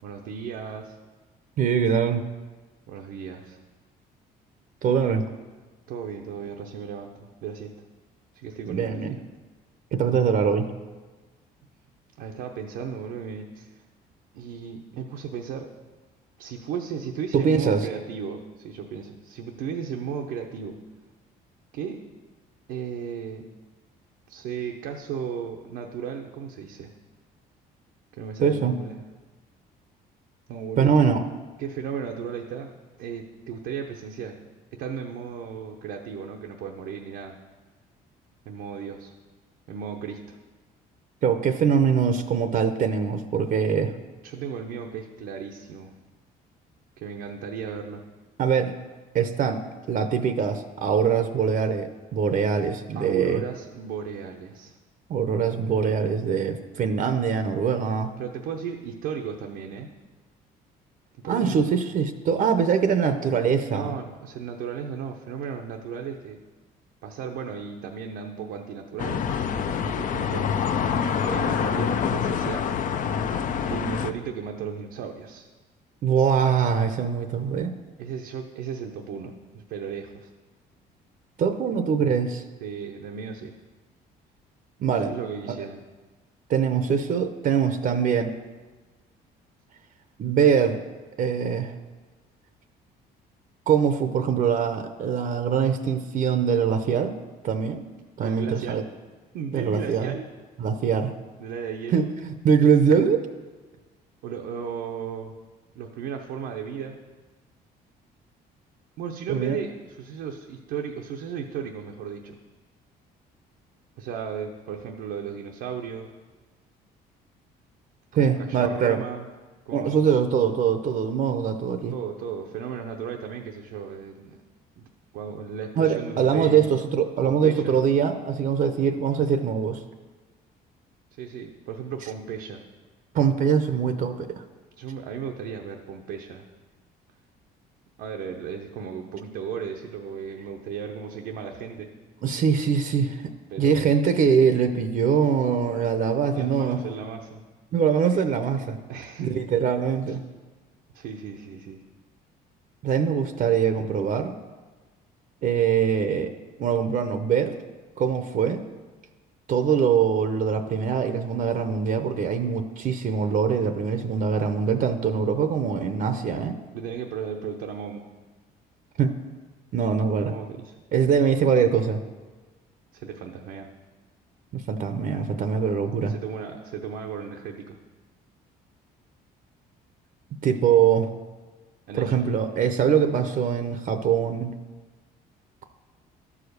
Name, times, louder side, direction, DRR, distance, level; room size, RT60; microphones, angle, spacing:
voice 1, 0.0-1.0 2.9-3.6 5.9-7.7 8.3-9.2 12.2-13.8 14.3-15.7 16.4-20.8 21.7-22.0 22.7-23.4 24.3-26.9 28.1-29.0 30.5-31.0 31.6-34.4 34.7-37.4 38.5-39.1 39.7-40.4 44.2-45.9 47.0-48.0 52.9-54.8 58.2-59.9 61.2-61.6 63.3-63.4 63.7-66.4 67.0-69.3 69.8-70.5 71.3-72.7 73.7-75.5 78.0-80.3 82.6-83.6 84.8-85.8 98.2-98.8 99.3-100.3 101.4-102.1 104.2-105.3 105.7-107.0 109.0-112.4 114.0-116.1 118.2-119.3 119.7-120.1 121.9-124.4 124.8-124.9 125.1-126.7 127.2-127.8 131.2-132.6 134.8-136.5 138.0-141.9 143.5-143.8 146.3-147.4 148.9-149.4 150.1-150.2 150.9-151.8 166.7-168.1 170.2-170.7 172.9-173.7 176.1-177.8 181.9-182.2, right 7 dB, 85° right, 1 dB, 0.8 m, -35 dB
voice 2, 1.6-2.2 4.8-5.2 8.7-9.2 9.9-10.7 17.3-17.9 28.4-28.7 30.8-31.3 41.2-43.9 48.4-48.7 49.1-49.6 49.9-53.4 55.1-58.1 61.2-63.9 76.0-77.7 81.4-82.4 84.8-85.1 85.5-85.6 86.5-88.3 90.2-90.8 91.2-91.8 93.7-97.1 97.4-97.8 98.2-98.8 99.5-100.1 100.6-101.1 101.9-103.2 109.3-109.6 118.1-119.0 119.7-121.9 125.8-129.8 133.1-134.3 142.2-143.3 143.6-146.8 147.7-148.8 149.2-150.2 152.8-154.4 155.4-156.3 156.6-157.5 158.0-158.6 159.5-166.6 169.0-169.1 169.7-170.3 170.9-172.0 174.5-176.1 180.4-181.1 181.9-184.5, right 7 dB, 55° right, 8 dB, 0.7 m, -23 dB
sound 1, 69.0-74.1, left 7 dB, 50° left, 0.6 m, -26 dB
12.0 x 4.9 x 6.6 m, 1.3 s
cardioid pair, 110°, 17 cm